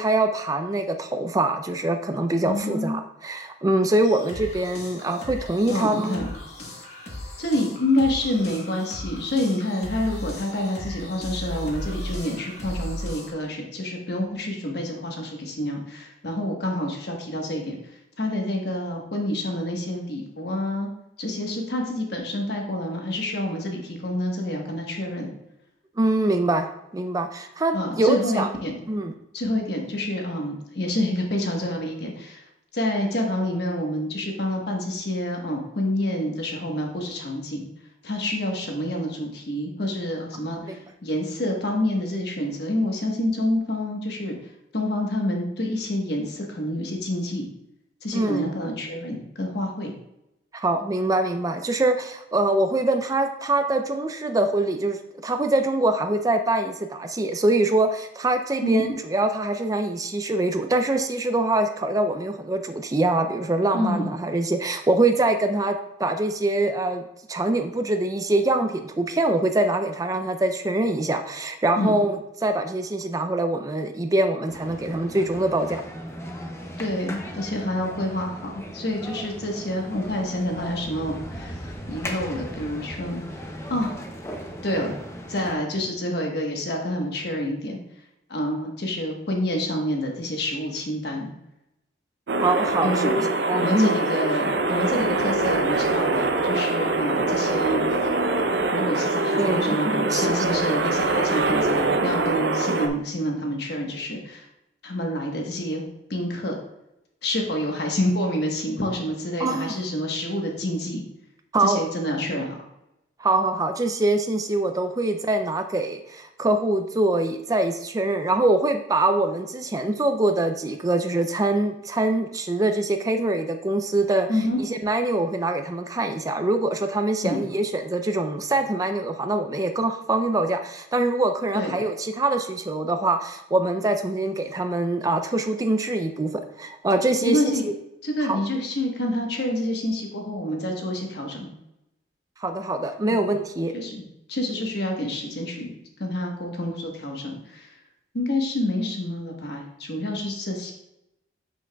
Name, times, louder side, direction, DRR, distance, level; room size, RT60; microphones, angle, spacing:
voice 1, 0.0-6.2 26.0-26.7 26.9-28.5 28.9-29.1 40.3-40.8 48.1-48.5 50.5-67.0 67.3-75.8 92.4-93.9 99.4-100.4 109.4-109.8 111.5-111.8 113.2-124.3 124.6-136.3 136.6-137.7 138.3-138.4 142.4-143.7, right 2 dB, 20° right, 7 dB, 0.4 m, -24 dB
voice 2, 2.4-3.0 5.7-6.3 7.4-20.9 21.2-25.3 27.7-28.8 29.3-32.4 32.7-37.7 38.0-44.4 44.7-47.5 48.0-49.9 58.6-58.8 63.7-64.1 71.8-71.9 76.8-83.4 83.7-83.9 84.6-85.0 85.3-87.8 88.3-91.3 92.8-93.3 93.5-104.5 104.8-106.6 107.2-111.0 111.6-112.6 124.3-124.6 127.2-127.5 131.5-131.8 137.2-137.6 138.0-141.5 143.1-143.2 143.7-144.0 144.3-145.7 146.0-147.8 148.1-150.7, left 1 dB, 65° left, 1 dB, 1.2 m, -28 dB
Spacetime Loop, 4.0-13.3, left 1 dB, 40° left, 1.3 m, -36 dB
sound 1, 74.5-85.5, equal, 15° left, 0.7 m, -37 dB
sound 2, 92.3-102.9, right 2 dB, 70° right, 0.6 m, -23 dB
7.1 x 6.2 x 2.3 m, 0.85 s
head